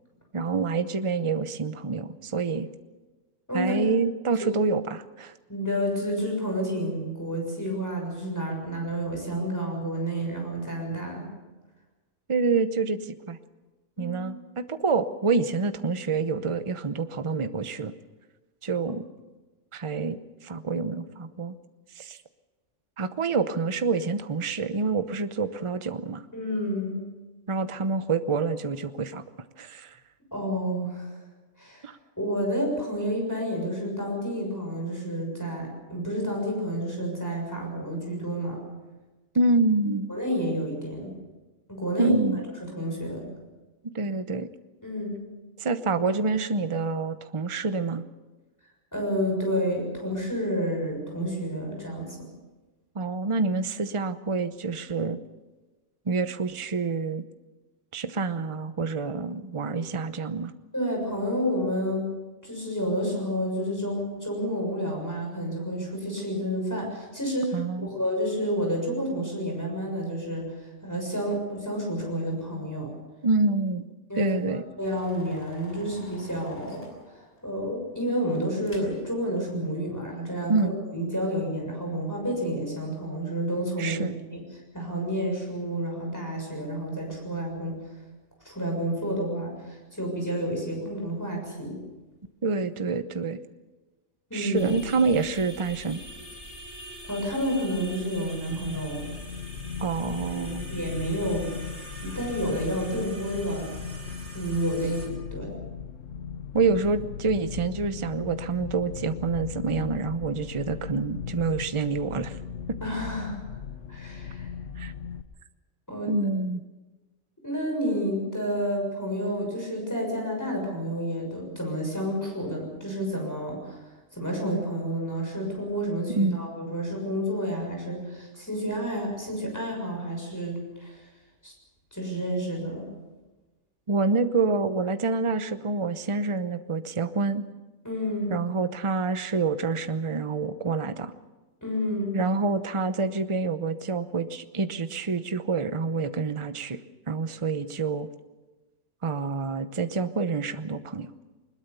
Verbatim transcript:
然后来这边也有新朋友，所以还，OK，到处都有吧。你的这就是朋友挺国际化的，就是哪儿哪都有，香港、国内，然后加拿大。对对对，就这几块。你呢？哎，不过我以前的同学有的也很多跑到美国去了，就还法国有没有？法国，法国也有朋友是我以前同事，因为我不是做葡萄酒的嘛，嗯，然后他们回国了就就回法国了。哦，我的朋友一般也就是当地朋友，就是在，嗯不是当地朋友，就是在法国居多嘛。嗯国内也有一点，国内一般嗯，就是同学。对对对，嗯，在法国这边是你的同事对吗？呃，对，同事、同学这样子。哦，那你们私下会就是约出去吃饭啊，或者玩儿一下这样吗？对，朋友，我们就是有的时候就是周周末无聊嘛，可能就会出去吃一顿饭。其实我嗯和就是我的中国同事也慢慢的就是呃相相处成为了朋友，嗯，因为可能对对对，这样语言就是比较呃，因为我们都是中文都是母语嘛，然后这样更容嗯，易交流一点，然后文化背景也相同，就是都从国是，内，然后念书，然后大学，然后再出来工出来工作的话。就比较有一些共同的话题。对对对，是的，那嗯，他们也是单身。然后他们可能就是有男朋友，哦，也没有，但是有的要订婚了，嗯，有的也对。我有时候就以前就是想，如果他们都结婚了怎么样的，然后我就觉得可能就没有时间理我了。我嗯，那你的朋友就是在加拿大的朋友也都怎么相处的呢？就是怎么怎么成为朋友的呢？是通过什么渠道？嗯。比如说是工作呀，还是兴趣爱兴趣爱好，还是就是认识的？我那个我来加拿大是跟我先生那个结婚，嗯然后他是有这儿身份，然后我过来的，嗯然后他在这边有个教会去，一直去聚会，然后我也跟着他去，然后所以就啊、呃在教会认识很多朋友。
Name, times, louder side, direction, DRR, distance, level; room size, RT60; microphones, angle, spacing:
voice 1, 0.3-2.7 3.5-5.3 12.3-13.4 14.0-17.9 18.6-19.0 19.7-21.5 22.0-22.2 23.0-26.2 27.5-29.2 29.6-30.0 31.8-32.0 39.3-40.1 42.0-42.4 43.9-44.5 45.6-48.0 52.9-55.2 56.1-57.2 57.9-60.5 67.5-67.9 73.2-73.8 74.2-74.6 80.5-80.7 83.8-84.1 92.4-93.4 94.3-96.0 99.8-100.7 106.5-112.4 114.8-114.9 116.1-116.6 126.2-126.4 133.9-137.5 138.3-141.1 142.1-146.8 147.1-148.1 149.0-151.1, right 4 dB, 30° right, 11 dB, 0.8 m, -27 dB
voice 2, 5.5-11.3 14.0-14.2 26.3-27.0 30.3-31.1 31.6-38.6 40.1-41.1 41.7-43.3 44.8-45.2 48.9-52.3 60.7-62.1 62.4-70.5 70.8-72.9 74.1-76.9 77.4-84.0 84.3-84.4 84.7-87.8 88.4-91.8 94.3-94.7 97.0-99.0 100.3-101.5 102.0-103.7 104.3-105.6 112.8-113.4 113.9-114.5 115.9-116.1 117.4-123.8 124.1-131.0 131.4-131.5 131.9-132.9 137.8-138.3 141.6-142.2, equal, 15° left, 1 dB, 6.5 m, -30 dB
sound 1, 74.8-79.1 79.4-79.5, left 1 dB, 30° left, 5.5 m, -49 dB
sound 2, 94.5-105.1, right 1 dB, 65° right, 6.3 m, -43 dB
sound 3, 98.5-115.2, left 7 dB, 80° left, 1.4 m, -38 dB
21.5 x 21.0 x 6.9 m, 1.2 s
omnidirectional pair, 1.3 m